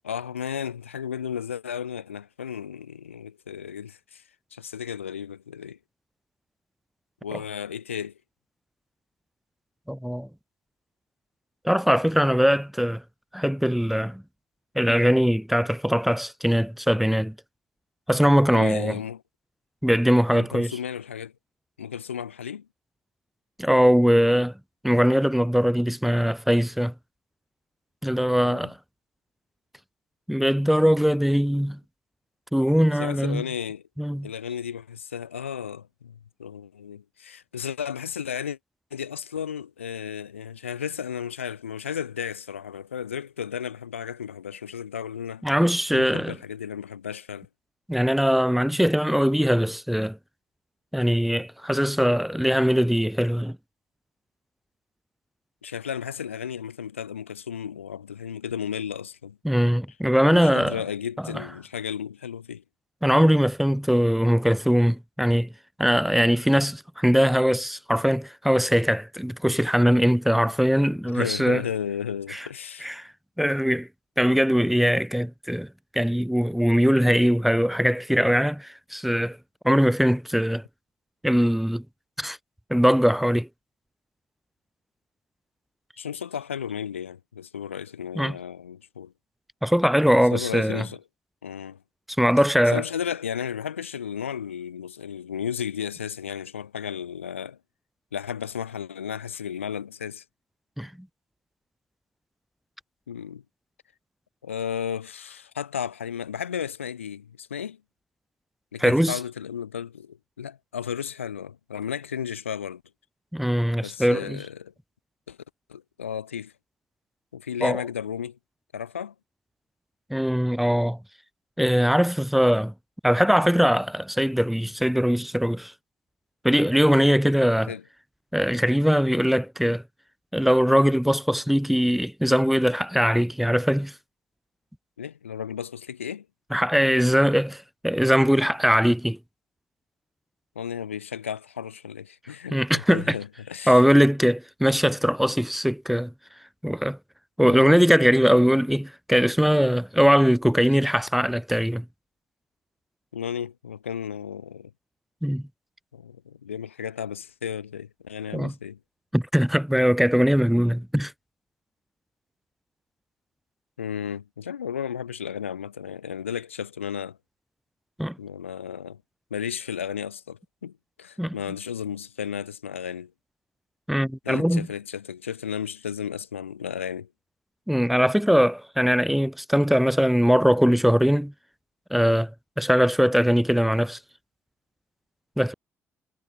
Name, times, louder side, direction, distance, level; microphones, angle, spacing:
voice 1, 0.0-4.2 4.5-5.8 7.2-8.1 18.5-19.2 20.3-21.3 21.8-22.7 28.4-28.7 32.9-33.8 34.2-38.6 38.9-45.5 45.9-47.5 55.6-59.4 60.2-62.6 71.1-72.9 86.0-89.1 90.3-91.0 91.4-91.8 92.7-97.6 98.1-100.2 103.1-103.4 104.4-107.8 108.7-112.8 113.8-114.7 115.3-115.4 115.7-116.5 117.3-118.4 118.7-119.1 127.7-127.8 135.0-136.3 140.5-143.8 147.5-147.8 153.1-154.7 155.9-158.8 163.8-167.2 168.2-169.0 169.3-173.1 174.2-177.1, left 8 dB, 85° left, 4.4 m, -34 dB
voice 2, 9.9-10.3 11.6-13.0 13.3-14.2 14.8-17.3 18.1-19.0 19.8-20.7 23.6-24.5 24.8-26.9 28.0-28.7 30.3-31.8 32.5-33.4 34.0-34.3 45.4-46.3 47.9-50.2 50.9-53.6 59.5-60.8 63.0-65.5 65.8-71.6 72.3-72.4 72.8-73.1 73.4-73.9 74.2-75.7 75.9-79.4 79.6-80.6 81.2-81.8 82.2-82.4 82.7-83.5 88.2-88.3 89.6-90.9 92.2-92.8 100.8-100.9 108.8-109.2 113.3-114.4 117.6-117.8 120.1-121.0 121.6-122.7 123.0-125.7 126.4-127.7 128.3-129.8 130.3-133.9 136.5-139.2 142.5-143.2 143.7-146.1 146.6-147.0 147.4-151.8 155.2-155.4 158.3-158.5 159.1-161.1 168.0-168.2 171.2-171.4 173.9-174.7 177.7-181.3 181.9-182.3 182.6-184.0 185.4-185.5, equal, ahead, 1.7 m, -21 dB
figure-of-eight pair, 40°, 7 cm